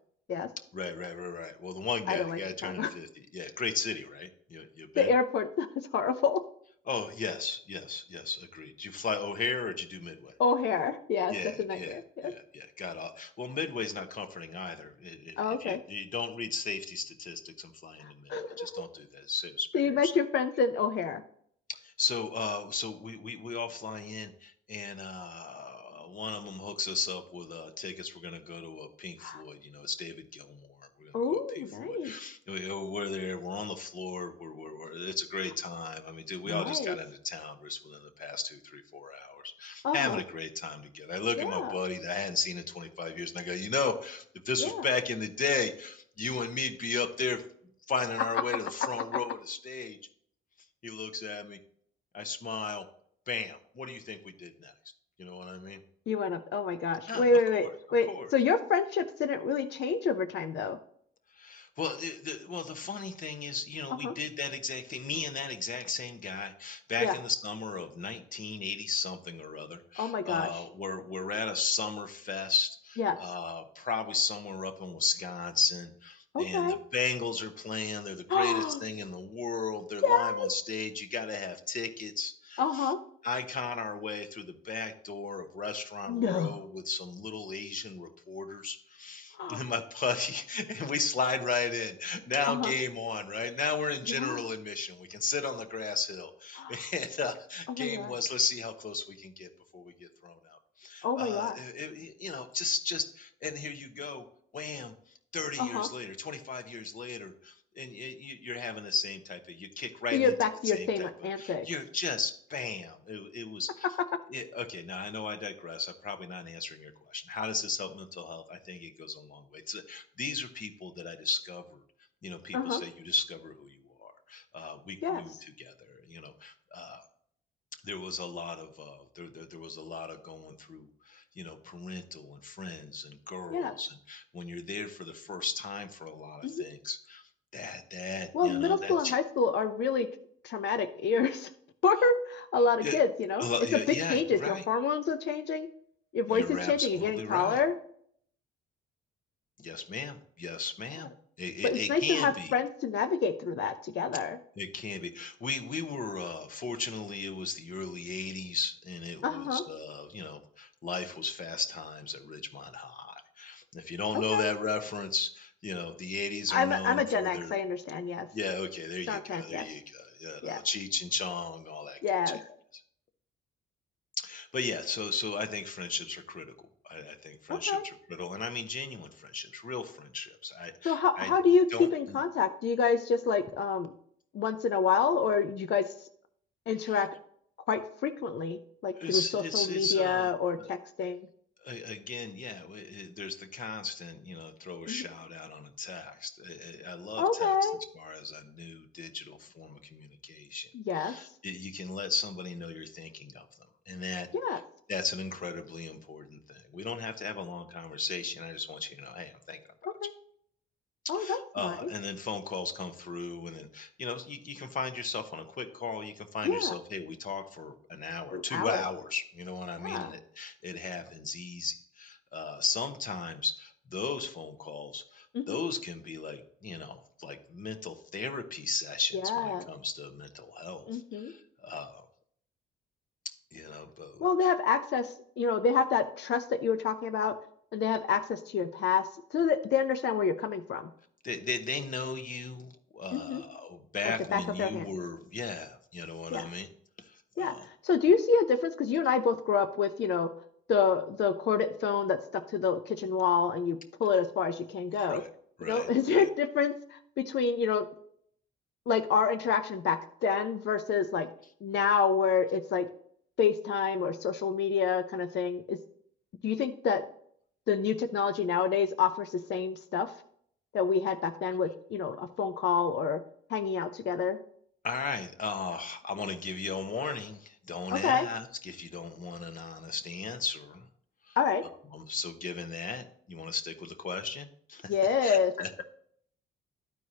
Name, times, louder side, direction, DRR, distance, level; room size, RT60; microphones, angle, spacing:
voice 1, 0.7-3.1 3.3-5.1 6.9-10.3 11.3-18.3 18.6-20.1 21.7-47.4 47.9-50.0 50.8-51.6 52.1-52.8 53.3-54.7 55.2-55.8 57.1-57.7 58.1-58.3 61.3-82.9 83.2-104.2 104.5-104.9 105.3-110.3 110.7-111.1 111.4-113.9 114.3-121.8 122.2-127.0 127.8-139.2 142.8-143.0 143.4-144.6 146.3-147.6 149.6-151.1 151.4-152.5 154.6-167.6 168.3-172.4 174.2-176.5 176.8-181.3 181.7-182.2 186.8-187.0 189.0-190.3 190.6-190.7 191.6-197.7 198.0-200.7 200.9-203.5 203.9-204.6 204.9-209.6 211.1-232.1 233.5-234.5 241.2-246.7 247.0-247.7 255.1-255.3 255.6-256.3 274.8-280.9 281.3-281.4 281.6-285.8, left 5 dB, 45° left, 8 dB, 1.0 m, -36 dB
voice 2, 2.1-2.9 5.0-5.7 5.9-6.4 10.4-12.3 15.4-15.8 18.3-18.8 19.7-21.2 29.2-29.4 31.1-32.1 36.5-36.9 39.8-40.2 41.4-41.7 44.6-44.8 56.1-57.7 57.9-60.8 64.0-64.1 67.0-67.1 70.0-70.6 73.0-73.2 76.3-76.8 78.3-78.8 80.0-80.5 82.6-83.0 86.1-86.5 89.4-89.6 92.5-92.7 94.2-94.4 96.6-96.8 97.7-98.1 101.0-101.5 105.6-105.9 110.1-111.7 122.5-122.8 125.0-125.2 133.5-133.7 136.4-136.7 138.3-140.1 140.4-141.5 141.8-143.5 143.9-145.7 146.1-147.7 151.6-154.4 159.2-159.6 164.3-164.5 166.5-168.3 169.1-169.7 170.4-170.6 172.0-172.4 177.5-177.8 180.8-183.9 184.3-185.9 186.7-187.1 187.7-191.3 194.9-195.0 197.2-197.8 200.7-201.1 204.3-204.6 209.9-210.1 211.1-211.9 216.4-216.7 218.3-218.8 219.8-220.1 225.3-225.6 229.2-229.6 230.9-231.3 234.2-237.3 237.7-240.9 243.1-243.4 244.3-244.9 246.3-246.5 247.4-250.3 250.7-255.2 255.7-257.9 258.9-261.3 261.6-262.9 263.4-265.8 266.4-267.0 267.7-270.1 270.7-273.2 273.5-274.4 277.9-278.3 281.4-281.6 284.9-285.5, left 6 dB, 60° left, 11 dB, 0.6 m, -28 dB
12.5 x 4.6 x 2.8 m, 0.63 s
cardioid pair, 90°, 20 cm